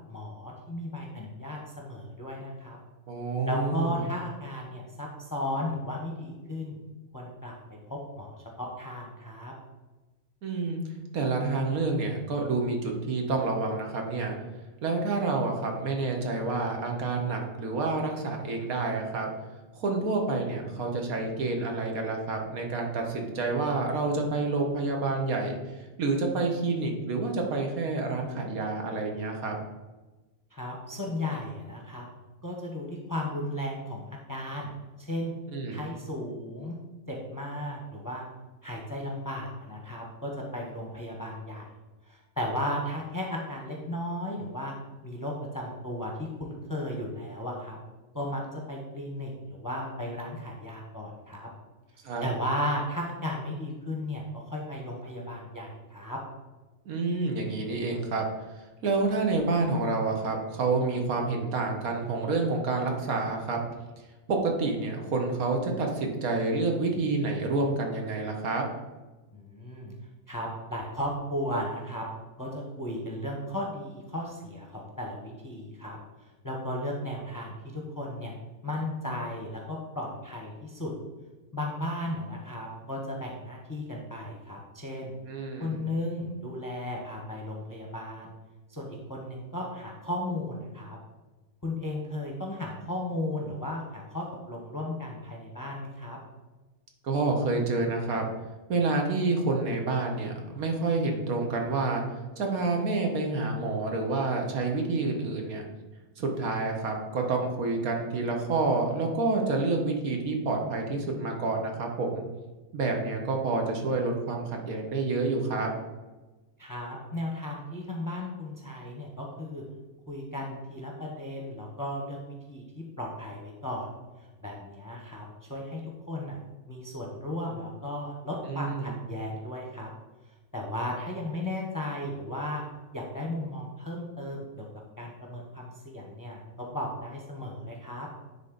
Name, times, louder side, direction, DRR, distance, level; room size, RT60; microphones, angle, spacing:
voice 1, 0.1-2.8 3.5-6.8 7.1-9.5 30.5-32.0 32.4-34.0 34.3-35.3 35.7-36.8 37.1-38.2 38.6-41.7 42.1-44.7 45.0-47.8 48.1-51.5 52.2-56.2 69.3-69.9 70.3-72.1 72.4-76.0 76.4-78.3 78.6-80.9 81.5-85.1 85.6-88.3 88.7-91.0 91.6-96.2 116.6-119.6 120.1-122.2 122.5-123.9 124.2-125.8 126.1-126.4 126.7-129.9 130.5-132.6 132.9-134.7 135.0-138.1, left 1 dB, 15° left, -1 dB, 0.8 m, -35 dB
voice 2, 3.1-4.1 10.4-10.8 11.1-14.4 14.8-19.3 19.7-25.6 26.0-29.6 35.5-35.8 52.0-52.3 56.8-58.2 58.6-63.6 64.3-68.6 85.3-85.8 97.0-98.2 98.7-102.0 102.4-105.6 106.2-112.3 112.7-115.7 128.4-129.0, right 3 dB, 75° right, 2 dB, 1.5 m, -28 dB
9.8 x 3.7 x 3.8 m, 1.2 s
omnidirectional pair, 1.5 m